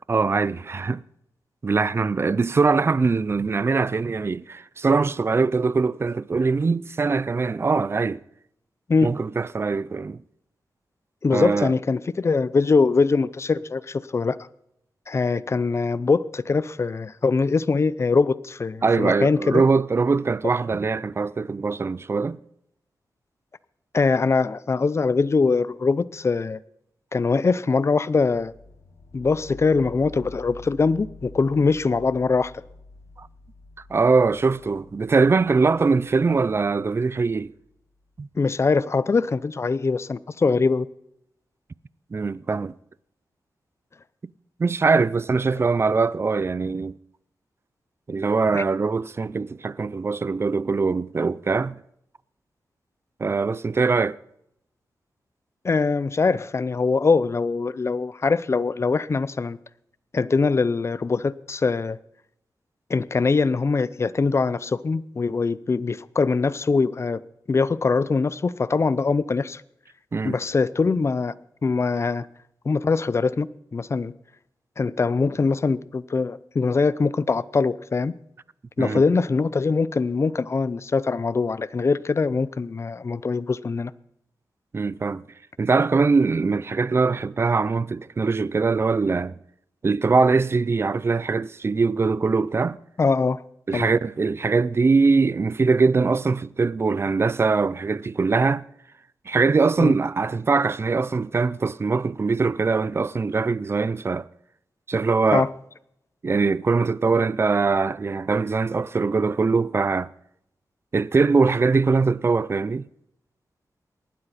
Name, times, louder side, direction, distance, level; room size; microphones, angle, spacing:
voice 1, 0.1-1.0 1.6-8.2 9.0-10.2 11.3-11.7 18.8-22.4 33.2-33.3 33.9-37.5 38.2-38.3 42.1-42.7 44.6-47.0 48.1-51.8 53.2-54.2 70.1-70.4 78.8-79.0 84.7-85.2 85.6-89.3 89.8-92.8 93.7-98.6 99.3-104.3 104.9-105.5 106.2-110.1 110.9-112.9, right 4 dB, 35° right, 0.4 m, -22 dB
voice 2, 11.2-14.4 15.1-19.6 23.9-26.6 27.1-28.5 29.1-32.5 38.4-40.9 48.5-48.6 55.6-59.6 60.1-62.0 62.9-67.2 67.5-69.6 70.2-71.3 71.6-72.3 72.7-74.1 74.8-78.1 78.8-83.9 93.0-93.4 93.7-93.9 99.8-99.9 105.3-105.5, left 4 dB, 35° left, 0.5 m, -22 dB
sound 1, 28.2-38.0, left 2 dB, 90° left, 3.4 m, -48 dB
19.0 x 12.5 x 4.2 m
wide cardioid pair, 105°, 8 cm